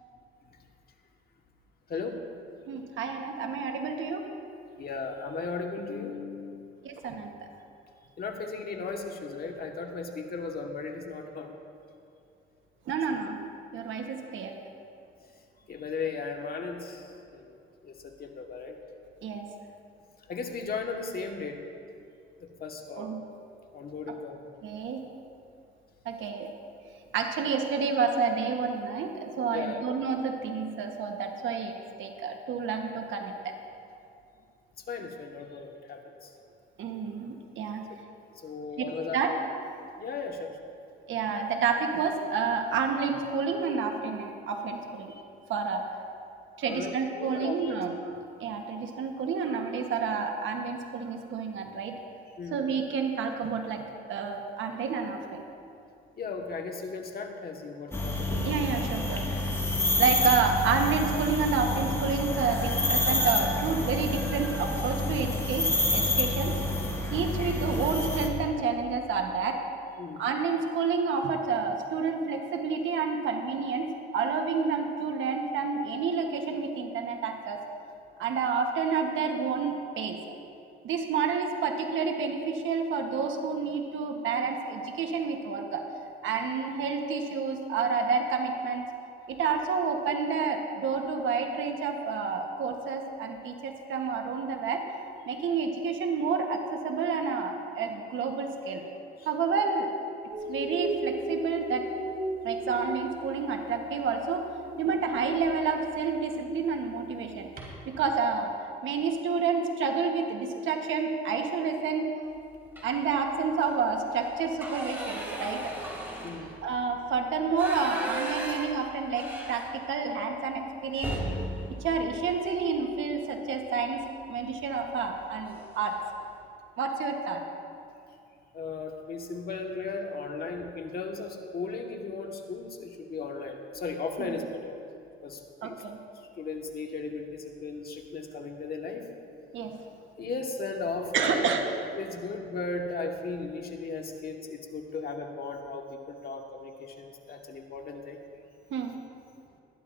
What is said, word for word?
Hello? Hmm. Hi, Anand. Am I audible to you? Yeah, am I audible to you? Yes, Anand. You're not facing any noise issues, right? I thought my speaker was on, but it is not on. No, no, no. Your voice is clear. Okay, by the way, I'm Anand. Yes, Satya Prabha, right? Yes. I guess we joined on the same date, the first Oh, call, onboarding call. okay. Okay. Actually, yesterday was a day one night, so I Yeah, don't know the things, uh, so that's why it's take uh, too long to connect. it's fine, it's fine, no problem, it happens. Mm, So, yeah. so what was Let's our start. topic? Yeah, yeah, sure, sure. Yeah, the topic was uh, online schooling and offline offline schooling for uh, Online traditional schooling and schooling. offline schooling. Uh, yeah, traditional schooling and nowadays our uh, online schooling is going on, right? So we Hmm. can talk about like uh, online and offline. Yeah, okay, I guess you can start as you what topic you Yeah, yeah, want. sure, sure. Like uh, online schooling and offline schooling, uh, they present uh, two very different approach to education. Education, each with their own strengths and challenges are there. Hmm. Online schooling offers uh, student flexibility and convenience, allowing them to learn from any location with internet access and are often at their own pace. This model is particularly beneficial for those who need to balance education with work and health issues or other commitments. It also opened the door to wide range of uh, courses and teachers from around the world, making education more accessible on a, a global scale. However, it's very flexible that makes online schooling attractive. Also, demand a high level of self-discipline and motivation because uh, many students struggle with distraction, isolation, and the absence of uh, structured supervisions, right? Uh, furthermore, uh, online learning often lacks practical hands-on experience, which are essential in fields such as science, medicine, of, uh, and arts. What's your thought? Uh, to be simple and clear, online in terms of schooling, if you want schools, it should be online. Sorry, offline is better because pe- Okay. students need a little bit discipline, strictness coming to their life. Yes. Yes, and offline it's good, but I feel initially as kids, it's good to have a bond, how people talk, communications. That's an important thing. Hmm.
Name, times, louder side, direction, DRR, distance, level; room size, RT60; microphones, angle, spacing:
voice 1, 2.7-4.3 6.8-7.3 12.9-13.4 13.7-14.6 19.2-19.5 23.0-23.2 24.1-24.2 24.6-25.0 26.0-26.5 27.1-33.5 36.8-37.8 38.8-38.9 39.1-39.3 41.1-45.1 45.5-45.8 46.6-48.0 48.4-52.0 52.5-53.8 54.1-55.4 58.3-59.4 60.0-66.6 67.1-69.6 70.2-77.6 78.2-80.3 80.8-85.8 86.2-88.8 89.3-94.9 95.2-98.8 99.3-99.9 100.5-101.9 102.4-104.5 104.8-107.5 107.9-108.5 108.8-112.1 112.8-115.7 116.6-121.2 121.7-126.0 126.8-127.4 134.2-134.5 135.6-136.0 139.5-139.8 141.1-141.6 148.7-149.0, right 5 dB, 75° right, 4 dB, 1.2 m, -29 dB
voice 2, 4.8-6.7 8.2-11.5 14.0-14.1 15.7-18.8 20.3-21.6 22.4-23.1 23.7-24.4 29.5-29.8 34.9-36.3 38.4-39.4 40.0-40.5 45.1-45.2 46.6-47.8 52.4-52.6 56.2-58.4 70.0-70.2 99.2-99.3 104.7-105.0 116.2-116.5 128.5-134.8 135.2-135.8 136.4-139.0 140.2-141.5 142.0-148.2, left 4 dB, 50° left, 2 dB, 1.5 m, -36 dB
sound 1, 57.9-68.3, left 1 dB, 10° left, 1.8 m, -28 dB
Dog, 100.3-104.3 105.3-105.5 107.5-107.7, right 2 dB, 50° right, 2.8 m, -35 dB
sound 2, 112.7-113.1 113.5-113.7 114.0-120.1 120.4-120.5 120.9-123.0 124.4-124.6 125.0-125.2 125.5-126.1, right 1 dB, 10° right, 3.2 m, -37 dB
20.0 x 12.0 x 2.6 m, 2.5 s
cardioid pair, 90°, 20 cm